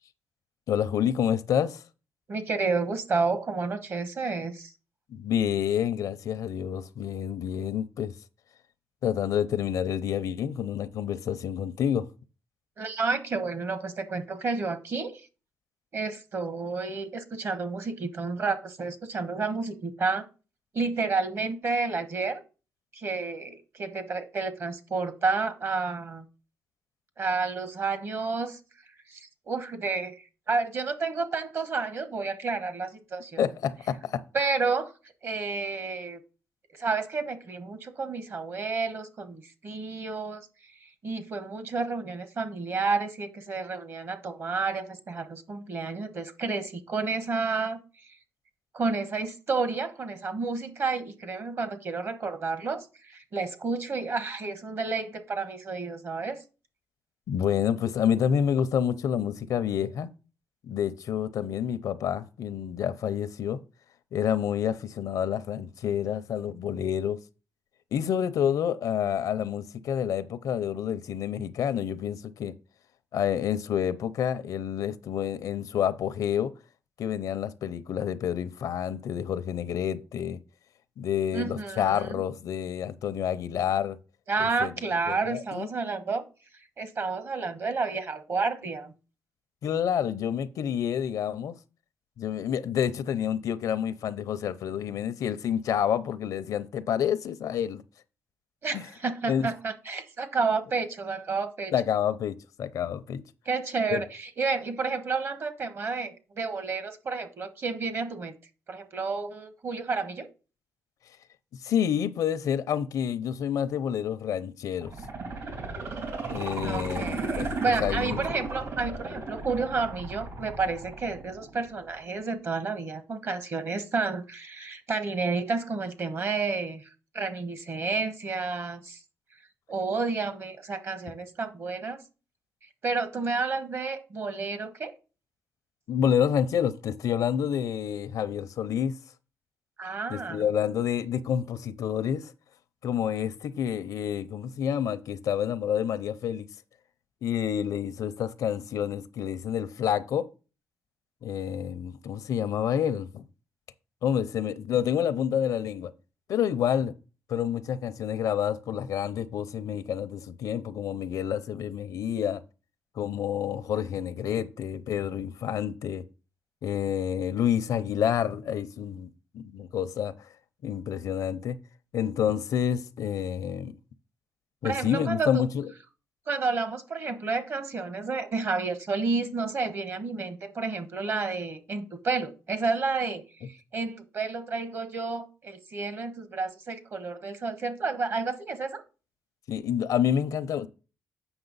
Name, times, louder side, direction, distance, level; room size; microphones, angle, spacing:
voice 1, 0.7-1.8 5.1-8.1 9.0-12.1 33.4-34.2 57.3-60.1 60.6-63.6 64.1-67.2 67.9-72.5 73.1-76.5 77.0-80.4 81.0-84.0 84.4-84.7 85.1-85.7 89.6-91.5 92.2-97.8 98.7-98.8 99.2-99.5 101.7-103.2 103.9-104.0 111.6-114.9 116.3-118.2 135.9-138.9 140.1-142.3 142.8-146.5 147.2-150.3 151.2-153.2 154.0-155.9 156.3-156.9 157.3-162.4 163.0-166.0 166.6-170.3 170.6-171.6 171.9-173.8 174.6-175.7 189.5-190.7, left 9 dB, 75° left, 0.6 m, -28 dB
voice 2, 2.3-4.7 12.8-15.3 15.9-20.2 20.7-22.4 22.9-26.2 27.2-28.6 29.1-33.4 34.3-34.9 35.2-36.2 36.7-40.5 40.8-48.1 48.7-56.4 81.3-82.2 84.3-86.2 86.8-88.9 98.6-101.7 103.4-108.3 108.7-110.3 116.6-126.9 127.1-129.0 129.7-132.0 132.8-134.9 139.8-140.4 174.6-175.4 176.3-188.8, right 4 dB, 45° right, 1.3 m, -30 dB
sound 1, 114.8-121.8 122.1-122.2, right 3 dB, 65° right, 2.9 m, -35 dB
7.9 x 5.8 x 4.0 m
cardioid pair, 95°, 6 cm